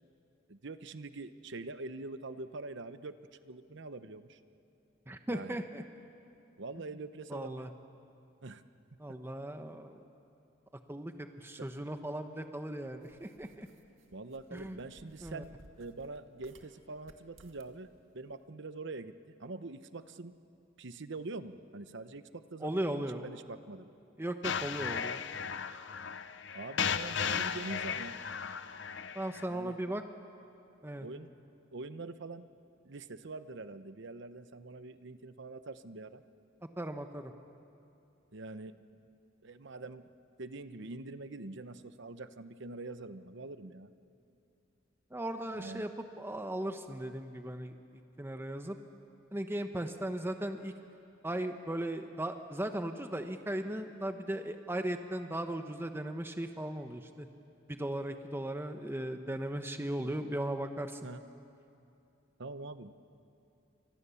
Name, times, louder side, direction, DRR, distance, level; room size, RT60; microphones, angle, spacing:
voice 1, 0.5-3.2 3.4-4.4 5.3-5.6 6.6-7.7 8.4-8.6 11.6-11.7 14.1-20.3 20.8-23.9 26.5-28.2 29.5-29.8 31.0-31.3 31.7-32.5 32.8-36.2 38.3-38.8 39.4-40.1 40.4-43.9 45.5-45.9 61.0-61.2 62.4-62.9, right 3 dB, 65° right, 12 dB, 0.9 m, -44 dB
voice 2, 5.1-5.8 7.3-7.7 9.0-10.0 10.9-13.7 14.5-14.8 15.2-15.4 22.6-23.2 24.2-25.2 29.1-30.0 30.8-31.1 36.8-37.3 45.1-45.9 46.2-47.7 48.2-48.8 49.3-50.7 51.2-57.3 57.7-61.0, right 1 dB, 10° right, 6 dB, 0.9 m, -37 dB
sound 1, 13.0-16.7 17.0-17.8, right 1 dB, 85° right, 1.9 m, -59 dB
sound 2, 24.4-29.4, left 7 dB, 70° left, 0.8 m, -36 dB
29.5 x 25.0 x 7.0 m, 2.7 s
head